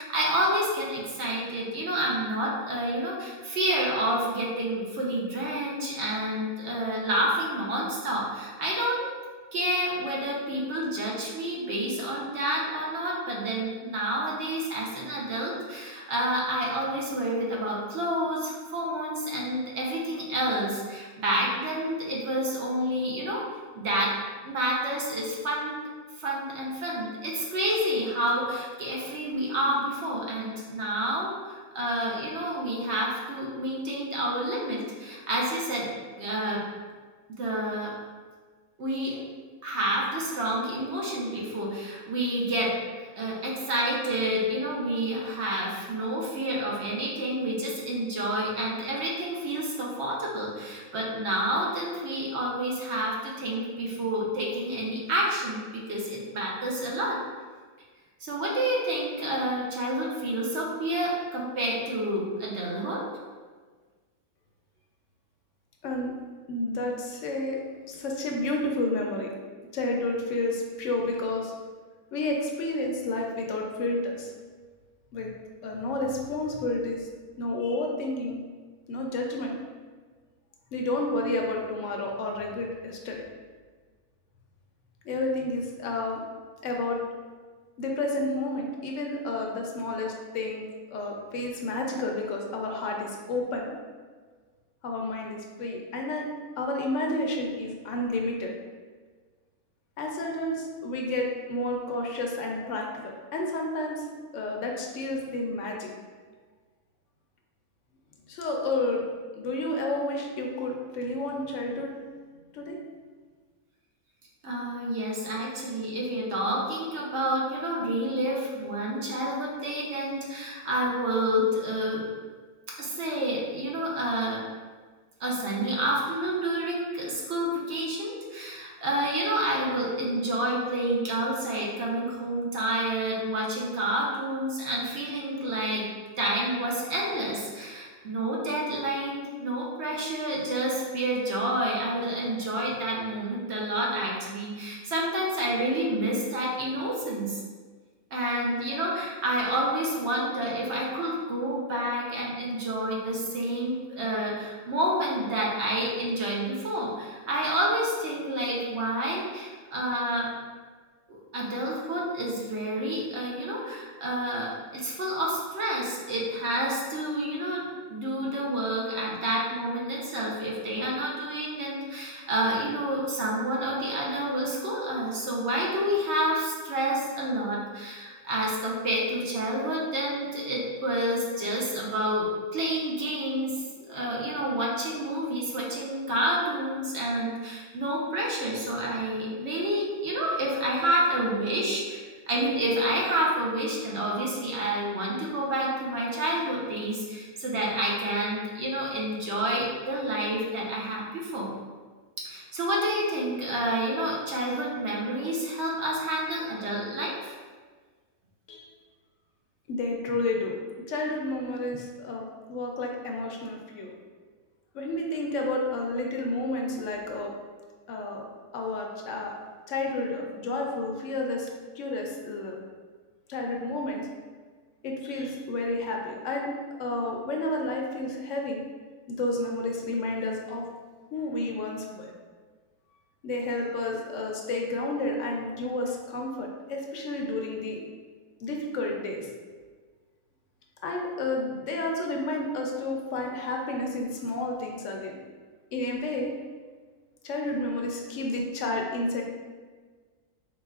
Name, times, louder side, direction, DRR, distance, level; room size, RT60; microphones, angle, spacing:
voice 1, 0.0-9.1 9.5-23.4 23.7-24.1 24.4-25.7 26.2-35.9 36.1-36.6 37.3-37.9 38.8-39.2 39.6-57.2 58.2-63.0 114.4-122.0 122.8-124.4 125.2-135.9 136.2-147.4 148.1-160.3 161.1-201.6 202.2-207.4, right 1 dB, 55° right, -3 dB, 0.9 m, -29 dB
voice 2, 65.8-66.2 66.5-69.3 69.7-71.5 72.1-74.3 75.1-75.3 75.6-77.1 77.4-78.4 78.9-79.6 80.7-83.3 85.0-86.3 86.6-87.1 87.8-93.7 94.8-98.6 100.0-105.9 108.3-109.1 109.4-112.0 112.5-112.8 208.5-208.7 209.7-213.9 214.7-217.4 217.9-218.2 218.5-219.4 219.7-221.5 221.7-222.6 223.3-224.1 224.8-228.6 229.1-230.7 231.1-232.1 233.2-237.8 238.4-239.3 240.8-245.2 245.7-246.4 247.2-249.2, left 2 dB, 65° left, 1 dB, 0.8 m, -31 dB
4.1 x 3.6 x 2.3 m, 1.5 s
omnidirectional pair, 1.6 m